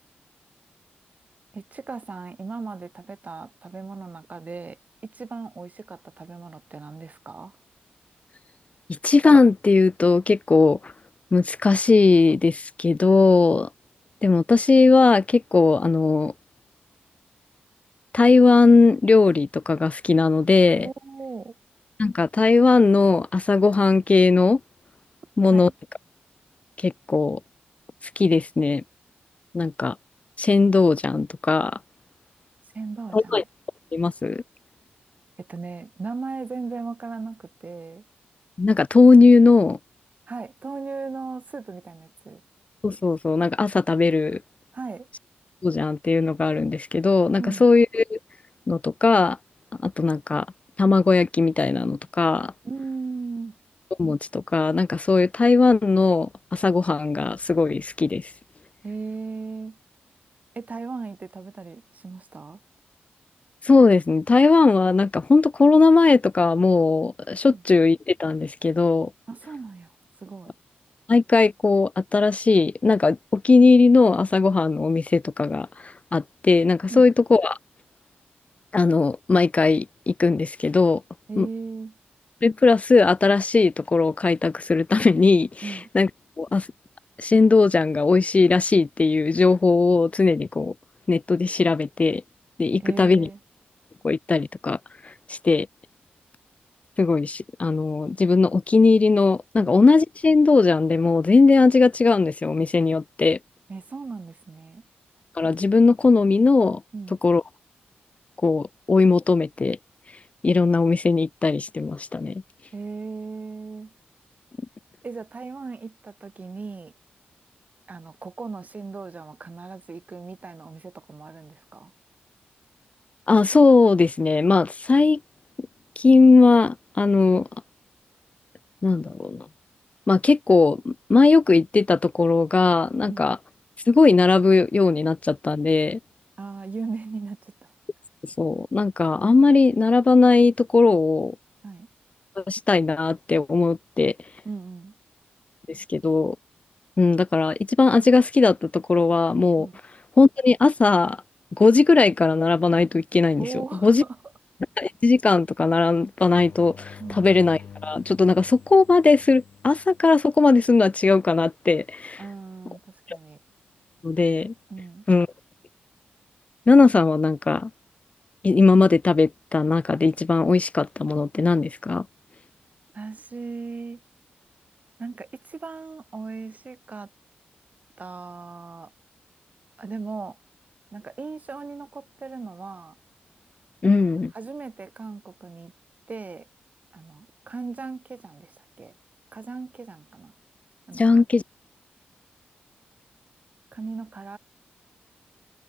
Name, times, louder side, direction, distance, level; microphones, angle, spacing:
voice 1, 1.5-7.5 20.8-21.6 25.5-25.7 32.7-33.4 35.4-38.0 40.3-42.4 44.7-45.1 47.4-47.7 52.6-53.6 58.8-59.8 60.5-62.6 67.5-67.6 69.3-69.9 70.2-70.5 76.9-77.1 81.3-82.0 85.6-85.9 92.8-93.4 99.6-99.7 103.7-104.8 106.9-107.2 112.7-113.9 115.0-116.9 117.9-121.9 133.0-133.3 136.4-137.7 141.6-141.9 144.4-144.9 149.6-149.7 153.4-154.2 157.0-157.3 162.2-162.8 163.1-163.4 164.7-165.0 172.9-174.0 175.0-177.1 178.0-178.9 179.8-180.4 180.9-183.0 184.3-185.7 186.1-186.5 186.9-188.9 189.3-190.3 190.9-191.2 193.7-194.4, right 4 dB, 45° right, 4.2 m, -36 dB
voice 2, 9.0-10.9 11.3-13.7 14.2-16.3 18.1-20.9 22.0-24.6 25.4-25.7 26.8-27.4 28.2-28.8 29.5-29.9 30.4-31.8 33.1-33.4 33.9-34.4 38.6-39.8 42.8-44.4 45.6-48.2 48.7-49.4 49.8-50.5 50.8-52.5 54.0-58.3 63.6-69.1 71.1-77.6 78.7-81.0 81.4-81.5 82.4-86.1 86.4-86.7 87.2-90.7 91.1-92.2 92.6-93.3 94.0-94.8 95.0-95.7 97.0-103.4 105.4-106.8 107.2-107.4 108.4-109.8 110.4-112.4 123.3-125.2 126.0-127.5 128.8-129.4 130.1-133.4 133.9-136.0 138.4-141.3 142.4-144.1 145.7-146.4 147.0-149.7 150.2-151.2 151.6-153.5 153.8-154.0 154.8-162.2 163.1-163.2 164.0-164.5 165.1-165.3 166.7-167.7 168.4-172.0 183.8-184.3 190.9-191.4, left 4 dB, 35° left, 0.6 m, -18 dB
sound 1, 156.2-160.8 164.1-164.6, left 8 dB, 85° left, 3.6 m, -47 dB
cardioid pair, 80°, 4 cm